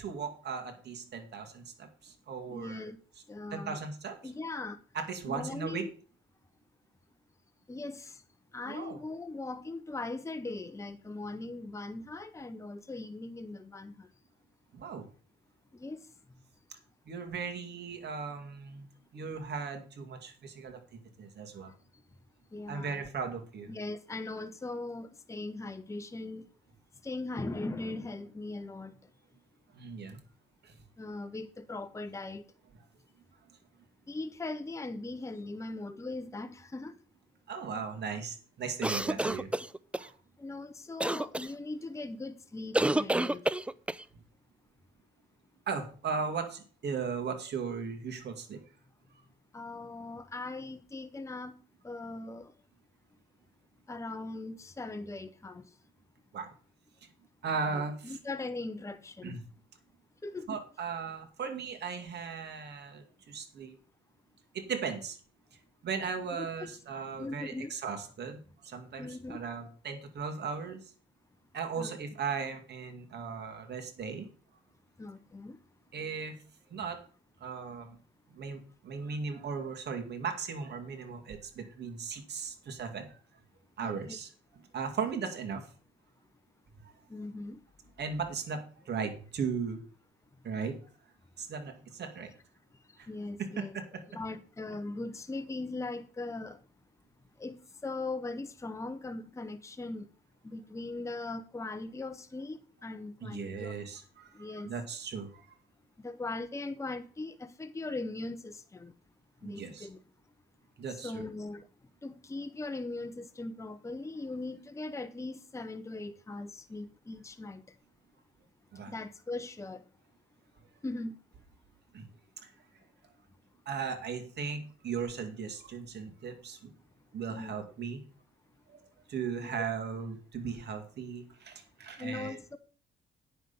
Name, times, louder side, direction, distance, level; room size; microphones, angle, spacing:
voice 1, 0.0-2.9 3.5-4.2 4.9-5.8 8.7-9.0 14.7-15.1 17.1-18.9 19.1-20.8 21.2-21.7 22.7-23.7 29.7-30.2 30.6-30.8 37.5-39.5 40.0-40.1 45.7-48.6 56.3-56.5 57.4-58.2 59.2-59.4 60.5-63.8 64.5-65.2 65.8-70.9 71.5-74.3 75.9-76.4 76.7-77.0 77.4-78.0 78.3-83.2 83.8-84.3 84.7-85.7 88.0-89.8 90.4-90.8 91.4-92.3 93.0-93.1 93.6-94.0 103.2-105.5 109.4-109.9 110.8-111.2 118.7-118.9 121.9-122.1 122.4-122.5 123.7-126.7 127.1-128.0 128.7-132.4, right 5 dB, 60° right, 2.2 m, -37 dB
voice 2, 2.5-3.0 3.3-3.8 4.2-4.8 5.2-5.9 7.7-8.2 8.5-14.1 15.7-16.0 22.5-23.1 23.7-26.5 27.0-28.9 31.0-32.4 34.1-36.9 39.5-39.7 40.4-43.4 49.5-51.5 51.8-52.5 53.9-55.6 57.6-59.4 60.2-60.6 66.4-66.7 67.2-67.7 69.0-69.4 71.8-71.9 75.0-75.6 83.8-84.2 87.1-87.6 92.1-92.3 93.1-93.8 94.1-96.6 97.4-100.1 100.4-103.8 104.3-104.7 106.0-108.9 109.4-110.0 110.9-111.7 112.0-117.6 118.9-119.8 120.8-121.2 127.3-127.6 129.4-129.7 132.0-132.6, left 2 dB, 15° left, 0.8 m, -40 dB
sound 1, 38.8-40.1 41.0-41.5 42.7-44.0, right 1 dB, 5° right, 0.4 m, -29 dB
9.3 x 5.8 x 6.9 m
cardioid pair, 90°, 20 cm